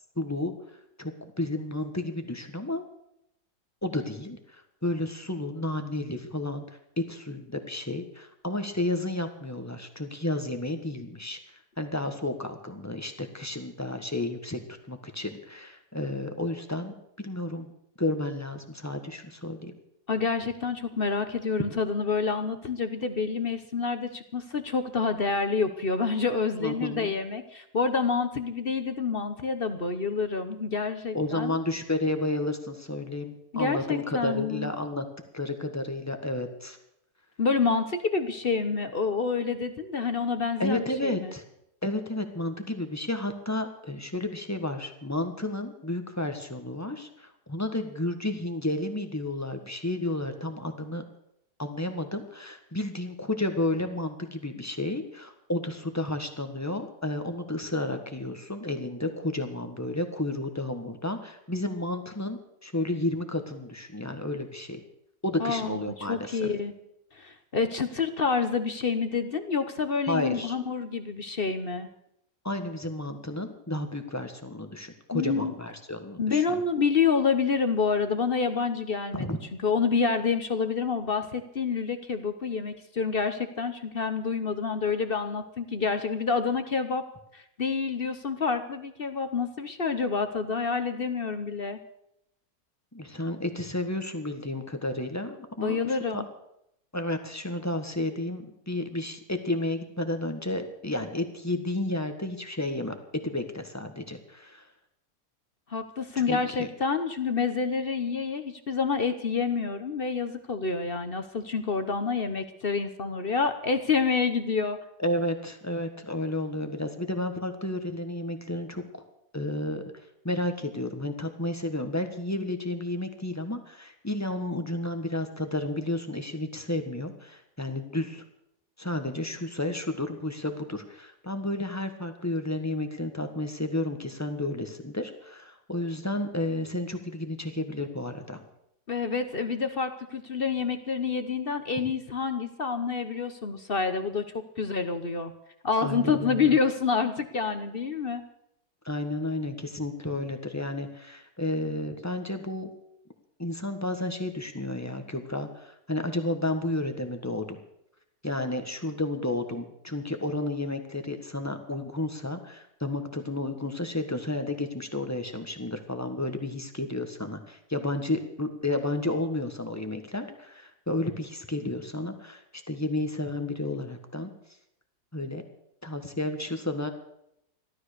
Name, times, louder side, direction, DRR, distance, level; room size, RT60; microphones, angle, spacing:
voice 1, 0.2-0.5 1.0-2.8 3.8-4.4 4.8-6.6 7.0-11.4 11.8-14.6 14.9-17.7 18.0-19.7 26.6-27.1 31.1-35.1 35.3-36.8 40.6-41.4 41.8-51.0 51.6-64.8 65.2-66.5 70.1-70.6 72.4-76.6 79.1-79.4 92.9-96.2 96.9-102.9 103.2-104.7 106.1-106.7 115.0-118.8 119.3-119.8 120.2-128.2 128.8-138.4 145.8-146.5 148.8-152.7 153.4-157.6 158.2-172.4 172.7-174.3 175.1-175.4 175.8-176.9, left 1 dB, 10° left, 6 dB, 1.3 m, -32 dB
voice 2, 20.1-31.6 33.5-34.7 37.4-41.3 65.4-66.7 67.1-71.9 75.1-75.5 76.2-79.3 79.6-87.0 87.3-91.8 95.6-96.2 105.7-114.8 138.9-145.3 145.6-148.2, left 5 dB, 40° left, 9 dB, 1.0 m, -28 dB
14.5 x 12.5 x 6.6 m, 0.79 s
omnidirectional pair, 1.7 m